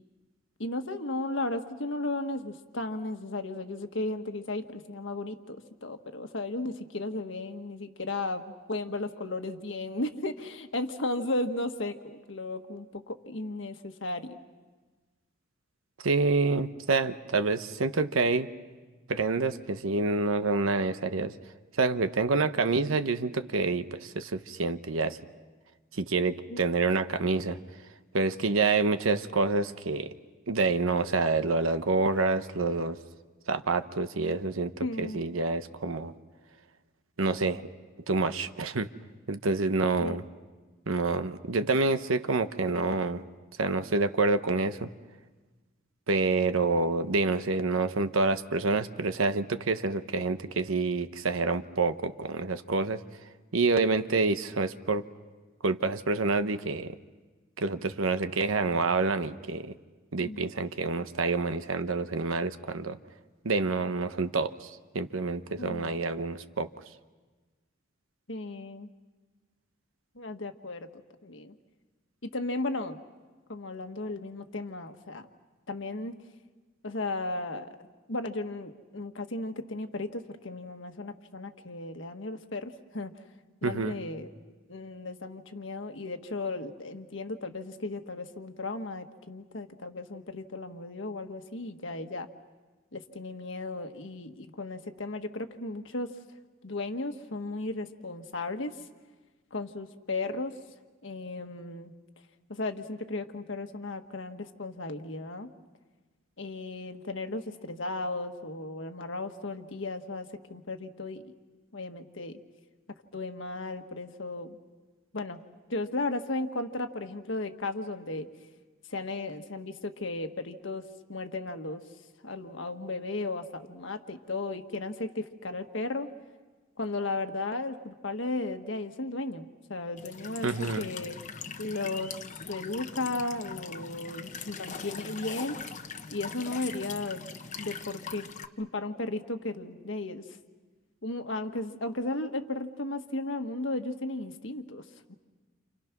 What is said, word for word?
Y no sé, no, la verdad es que yo no lo veo neces- tan necesario. O sea, yo sé que hay gente que dice, ay, pero están más bonitos y todo, pero, o sea, ellos ni siquiera se ven, ni siquiera pueden ver los colores bien. Entonces, no sé, como que lo veo como un poco innecesario. Sí, o sea, tal vez siento que hay prendas que sí no son nada necesarias. O sea, que tengo una camisa, yo siento que y, pues es suficiente ya si, si quiere tener una camisa. Pero es que ya hay muchas cosas que de ahí no, o sea, lo de las gorras, lo de los zapatos y eso, siento que Mm, sí ya es como, no sé, too much. Entonces no, no, yo también estoy como que no, o sea, no estoy de acuerdo con eso, pero de no sé, no son todas las personas, pero o sea, siento que es eso, que hay gente que sí exagera un poco con esas cosas y obviamente eso es por culpa de esas personas de que, que las otras personas se quejan o hablan y que de, piensan que uno está ahí humanizando a los animales cuando de no, no son todos, simplemente son mm, ahí algunos pocos. sí, ah, de acuerdo también. Y también, bueno, como hablando del mismo tema, o sea, también, o sea, bueno, yo n- n- casi nunca he tenido perritos porque mi mamá es una persona que le da miedo a los perros, no Ujú. le, mm, les da mucho miedo y de hecho l- entiendo, tal vez es que ella tal vez tuvo un trauma de pequeñita, de que tal vez un perrito la mordió o algo así y ya ella les tiene miedo y, y con ese tema yo creo que muchos dueños son muy irresponsables con sus perros. em, o sea, yo siempre creo que un perro es una gran responsabilidad. Eh, el tenerlos estresados o amarrados todo el día, eso hace que un perrito y, obviamente actúe mal. Por eso, bueno, yo la verdad estoy en contra, por ejemplo, de casos donde se han, eh, se han visto que perritos muerden a los, a, lo- a un bebé o hasta lo mate y todo, y quieran sacrificar al perro cuando la verdad el culpable de, de ahí es el dueño. O sea, el dueño es el Ujú. que los lo educa, lo mantiene bien y eso no debería de por qué culpar a un perrito que el- de ahí es, un- aunque, es- aunque sea el, el perrito más tierno del mundo, ellos tienen instintos.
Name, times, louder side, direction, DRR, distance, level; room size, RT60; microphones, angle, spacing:
voice 1, 0.6-14.4 26.5-26.6 34.8-35.3 40.0-40.2 60.2-60.5 65.6-65.9 68.3-68.9 70.1-70.9 71.2-71.5 72.2-73.0 73.5-75.3 75.7-76.1 76.8-77.7 78.1-83.1 83.6-84.3 84.7-92.3 92.9-96.1 96.6-98.7 99.5-100.5 101.0-101.9 102.5-105.5 106.4-111.3 111.7-112.4 113.1-114.6 115.1-115.4 115.7-118.3 118.9-120.8 121.1-121.8 122.2-126.1 126.8-131.2 131.6-132.1 132.5-135.6 136.1-137.3 137.6-138.2 138.6-140.2 141.0-144.8 145.1-145.2, left 2 dB, 65° left, 6 dB, 1.5 m, -35 dB
voice 2, 16.0-18.5 19.1-21.3 21.7-25.2 25.9-27.6 28.1-30.1 30.5-33.0 33.5-36.1 37.2-37.6 38.1-38.9 39.3-40.2 40.9-43.2 43.6-44.9 46.1-53.0 53.5-55.0 55.6-56.9 57.6-59.7 60.1-63.0 63.4-66.7 83.6-84.0 130.4-130.9, right 3 dB, 80° right, 10 dB, 1.0 m, -27 dB
Walk footsteps / Chirp tweet / Stream, 130.0-138.5, left 5 dB, 35° left, 1.0 m, -41 dB
29.5 x 28.5 x 6.0 m, 1.3 s
head